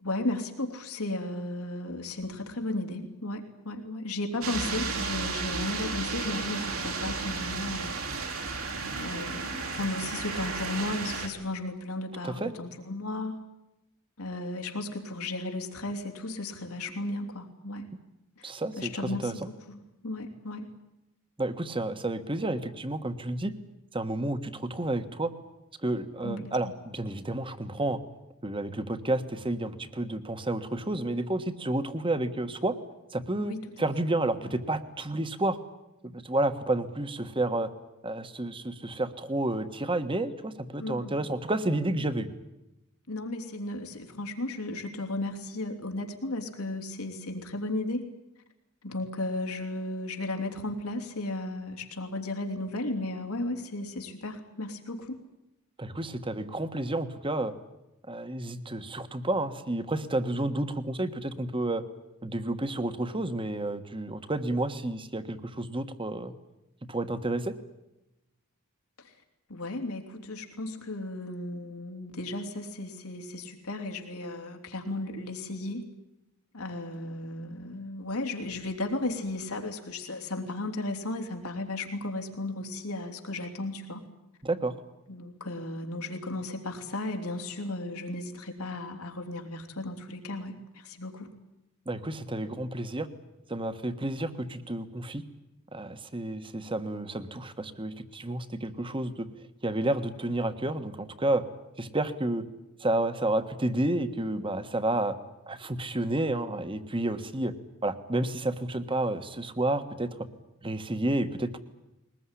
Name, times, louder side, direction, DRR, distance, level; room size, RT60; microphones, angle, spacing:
voice 1, 0.0-8.0 8.9-13.4 14.2-17.9 18.4-18.5 18.8-20.7 26.2-26.6 33.4-33.6 40.8-41.2 43.1-48.1 48.8-55.2 69.0-69.1 69.5-75.9 76.5-84.0 85.1-91.3, left 2 dB, 90° left, 3 dB, 3.3 m, -35 dB
sound 1, 4.4-11.3, right 4 dB, 75° right, 4.2 m, -33 dB
voice 2, 18.4-19.3 21.4-23.5 23.9-25.3 25.8-28.0 28.4-32.7 33.1-35.6 36.0-37.7 38.0-42.3 55.8-57.5 58.1-61.8 62.2-66.3 66.9-67.5 84.4-84.7 91.8-93.1 93.5-95.2 95.7-99.3 99.6-101.4 101.8-102.4 102.8-105.2 105.5-107.5 107.8-110.3 110.6-111.6, right 1 dB, 25° right, 10 dB, 1.4 m, -30 dB
21.5 x 20.0 x 9.9 m, 0.94 s
head